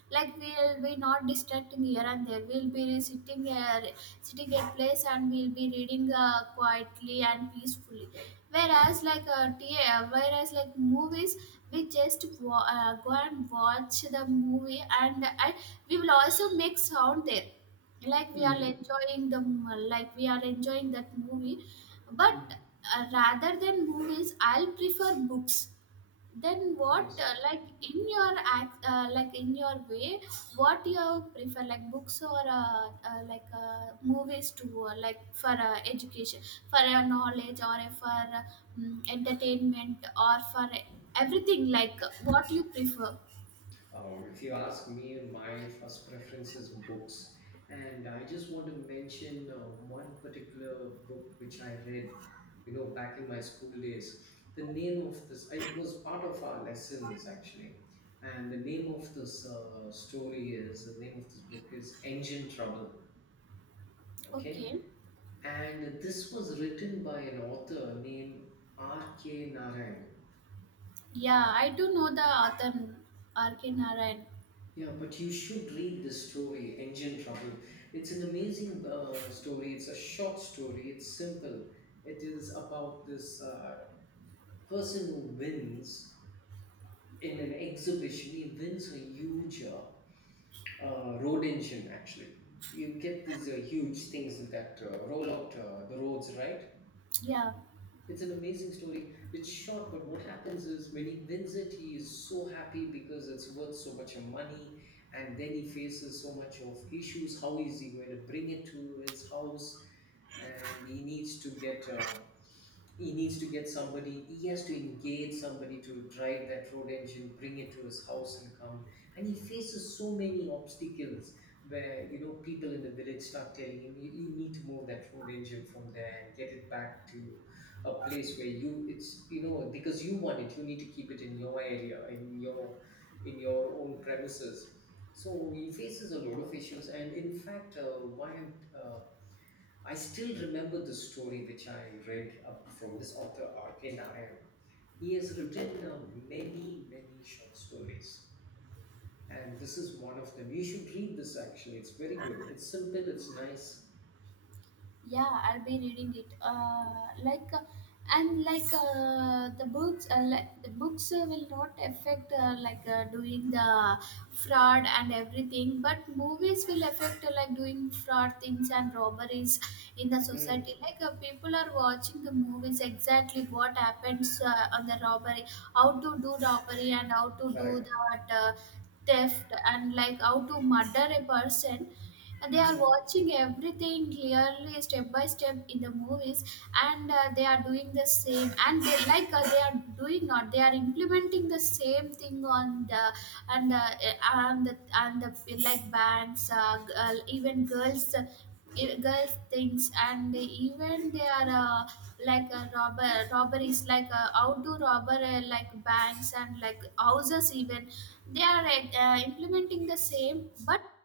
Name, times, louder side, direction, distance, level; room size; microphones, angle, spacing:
voice 1, 0.0-11.4 11.7-17.4 18.0-21.6 22.1-22.4 22.8-25.6 26.4-35.2 35.4-38.5 38.8-40.8 41.1-43.2 55.6-55.7 57.0-57.1 64.3-64.8 71.1-72.9 73.4-74.2 92.6-92.7 97.2-97.5 110.3-110.8 112.0-112.1 152.2-152.3 155.1-157.6 158.1-178.6 179.1-181.9 182.4-198.3 198.7-201.9 202.2-210.8, right 6 dB, 75° right, 0.4 m, -30 dB
voice 2, 18.3-18.7 22.3-22.4 26.9-27.2 27.5-28.2 40.9-41.1 42.0-42.1 43.7-52.4 52.7-57.7 58.2-63.0 64.2-64.7 65.4-68.5 68.8-70.1 74.8-81.7 82.0-83.9 84.7-86.1 86.8-86.9 87.2-90.0 90.6-96.7 98.1-110.0 110.4-134.7 135.1-139.1 139.8-144.4 145.0-148.3 149.3-153.8 160.0-160.2 168.6-168.8 170.3-170.6 174.2-174.4 176.8-177.1 177.5-177.9 182.3-182.9 208.1-208.2, equal, 55° left, 3.3 m, -41 dB
18.0 x 7.5 x 5.7 m
head